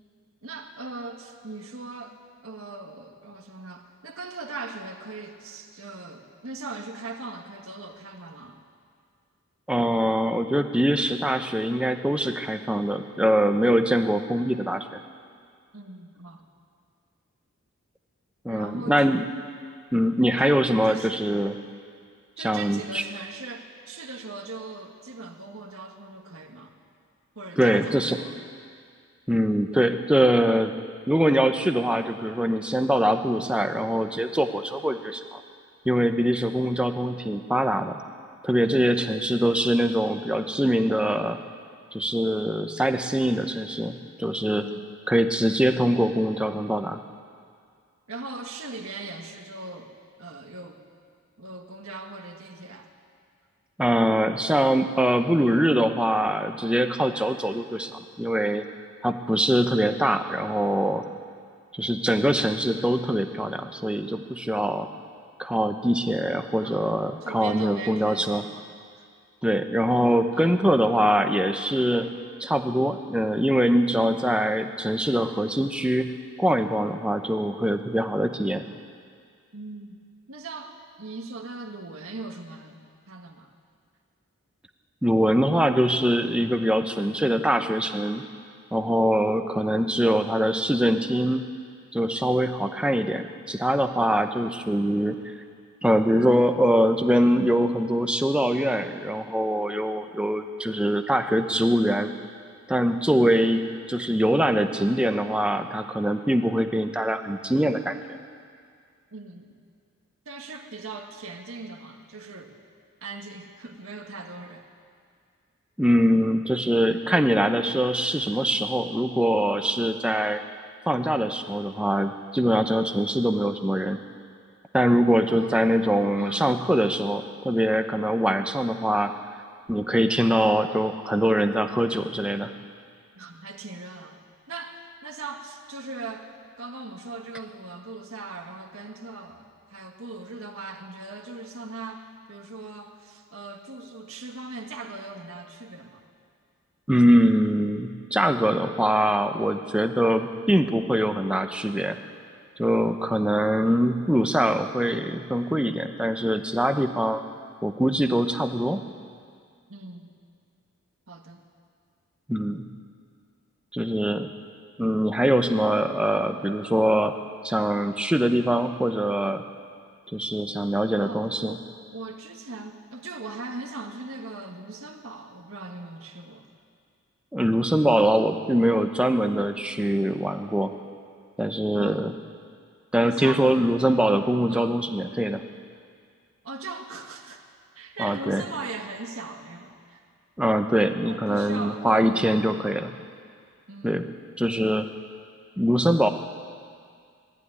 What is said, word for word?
那呃，你说呃，让我想想，那根特大学可以，呃，那校园是开放的，可以走走看看吗？呃，我觉得比利时大学应该都是开放的，呃，没有见过封闭的大学。嗯，好，好，嗯，那你我这嗯，你还有什么就就是是就这几个想去？城市去的时候就基本公共交通就可以吗？或者要对，这是坐车？嗯，对，这如果你要去的话，就比如说你先到达布鲁塞尔，然后直接坐火车过去就行了，因为比利时公共交通挺发达的，特别这些城市都是那种比较知名的，就是 sightseeing 的城市，就是可以直接通过公共交通到达。然后市里边也是就呃有呃公交或者地铁。呃，像呃布鲁日的话，直接靠脚走路就行了，因为它不是特别大，然后就是整个城市都特别漂亮，所以就不需要靠地铁或啊，者就靠那个边走边公交车。看就行。对，然后根特的话也是差不多，呃，因为你只要在城市的核心区逛一逛的话，就会有特别好的体验。嗯，那像你所在的鲁文有什么看的吗？鲁文的话，就是一个比较纯粹的大学城，然后可能只有它的市政厅就稍微好看一点，其他的话就属于，呃，比如说呃这边有很多修道院，然后有有就是大学植物园，但作为就是游览的景点的话，它可能并不会给你带来很惊艳的感觉。嗯，但是比较恬静的嘛，就是安静，没有太多人。嗯，就是看你来的时候是什么时候。如果是在放假的时候的话，基本上整个城市都没有什么人。但如果就在那种上课的时候，特别可能晚上的话，你可以听到就很多人在喝酒之类的。还挺热闹。那那像就是刚刚我们说的这个鲁文、布鲁塞尔，然后根特，还有布鲁日的话，你觉得就是像它，比如说呃住宿、吃方面，价格有很大的区别吗？嗯，价格的话，我觉得并不会有很大区别，就可能布鲁塞尔会更贵一点，但是其他地方我估计都差不多。嗯，好的。嗯，就是嗯，你还有什么呃，比如说想去的地方，或者就是想了解的东西？呃，我之前呃就我还很想去那个卢森堡，我不知道你有没有去过。呃卢森堡的话，我并没有专门的去玩过，但是哦，但是听说那像卢森堡的公共交通是免费的哦这样，啊，但卢对，森堡也很小哎，啊，对，你可不不需能花一要对。天就可以了，对，嗯就是卢森堡。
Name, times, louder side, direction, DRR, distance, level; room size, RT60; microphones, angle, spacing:
voice 1, 0.4-8.6 15.7-16.4 18.5-19.0 20.3-21.1 22.4-26.7 27.3-28.3 38.6-38.9 44.5-44.9 48.1-49.9 50.2-50.8 51.4-52.9 66.6-66.9 67.2-68.7 69.0-69.1 70.3-70.7 79.5-80.0 80.3-80.7 81.0-82.7 83.1-83.5 109.1-109.6 110.2-112.6 113.0-114.6 125.3-126.5 133.1-136.3 136.6-146.0 159.7-160.1 161.1-161.4 171.0-171.6 171.9-176.5 181.7-182.0 183.0-183.5 184.5-184.8 186.4-187.4 187.7-190.0 191.1-192.8 193.7-194.1, right 3 dB, 75° right, 3 dB, 1.7 m, -39 dB
voice 2, 9.7-15.0 18.4-19.3 19.9-21.6 22.4-23.0 27.6-28.2 29.3-30.8 31.1-35.2 35.8-38.0 38.4-41.4 41.9-44.6 45.1-47.0 53.8-58.6 59.0-61.0 61.7-64.9 65.4-68.4 69.4-72.1 72.4-78.6 85.0-88.3 88.7-91.5 91.9-95.3 95.8-102.1 102.7-108.0 115.8-120.4 120.9-124.0 124.7-129.1 129.7-132.5 146.9-152.0 152.6-157.2 157.6-158.8 162.3-162.7 163.7-164.3 164.8-167.1 167.4-169.4 170.1-171.6 177.3-180.7 181.4-182.1 182.9-185.4 188.0-188.4 190.4-192.9 193.8-194.1 194.4-194.9 195.6-196.1, equal, 5° right, 6 dB, 0.9 m, -23 dB
20.5 x 14.5 x 9.7 m, 2.2 s
head